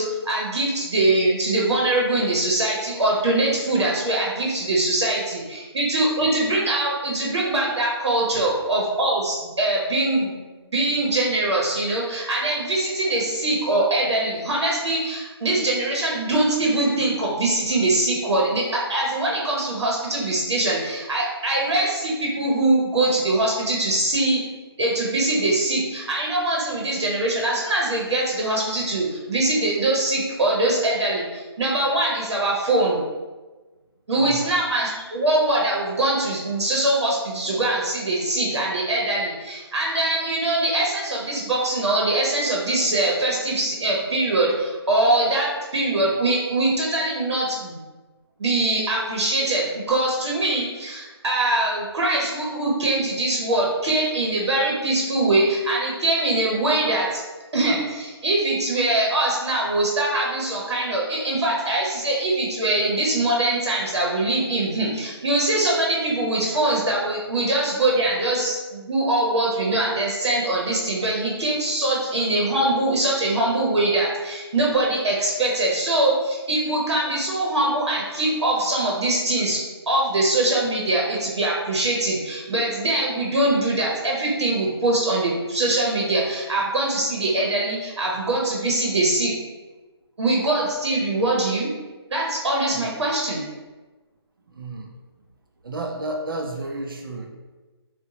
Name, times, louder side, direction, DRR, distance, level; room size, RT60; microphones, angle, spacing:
voice 1, 0.0-10.4 10.7-24.4 24.8-33.0 34.1-47.8 48.4-57.2 57.5-79.6 79.9-89.3 90.2-91.7 92.1-93.4, right 2 dB, 85° right, -3 dB, 0.7 m, -22 dB
voice 2, 94.5-94.9 95.6-97.3, right 2 dB, 55° right, 2 dB, 0.4 m, -31 dB
2.8 x 2.1 x 2.7 m, 1.2 s
hypercardioid pair, 175°, 14 cm